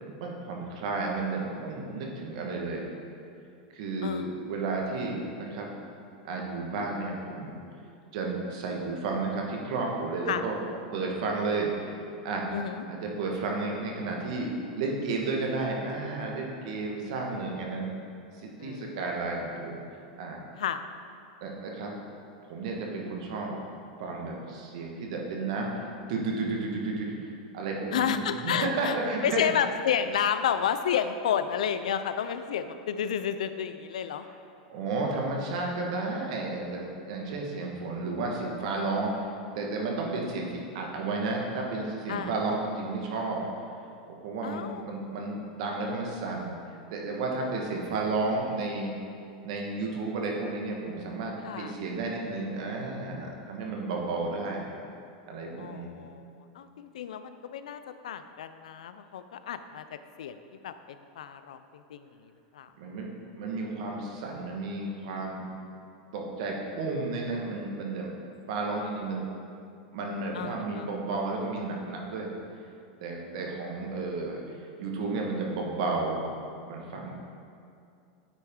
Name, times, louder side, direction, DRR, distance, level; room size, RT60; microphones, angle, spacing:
voice 1, 0.0-2.8 3.7-5.7 6.2-7.5 8.1-10.6 10.9-11.7 12.2-12.4 12.9-14.5 14.8-17.9 18.4-19.8 20.2-20.4 21.4-21.9 22.4-23.5 24.0-27.2 27.5-28.2 28.4-29.4 34.7-39.3 39.5-43.5 44.2-46.6 46.9-48.9 49.4-54.7 55.3-55.9 62.8-63.1 63.3-65.4 66.1-68.1 68.5-69.3 69.9-72.3 73.0-74.4 74.8-77.2, right 3 dB, 70° right, 0 dB, 1.3 m, -32 dB
voice 2, 4.0-4.3 10.3-10.4 12.5-12.8 18.6-19.4 20.6-20.8 27.9-29.0 29.2-34.3 42.1-42.3 44.4-44.8 51.4-51.7 55.6-56.3 56.6-62.1 62.5-62.7 70.3-70.9, left 8 dB, 90° left, 10 dB, 0.4 m, -31 dB
9.0 x 4.3 x 3.6 m, 2.5 s
supercardioid pair, 125°, 4 cm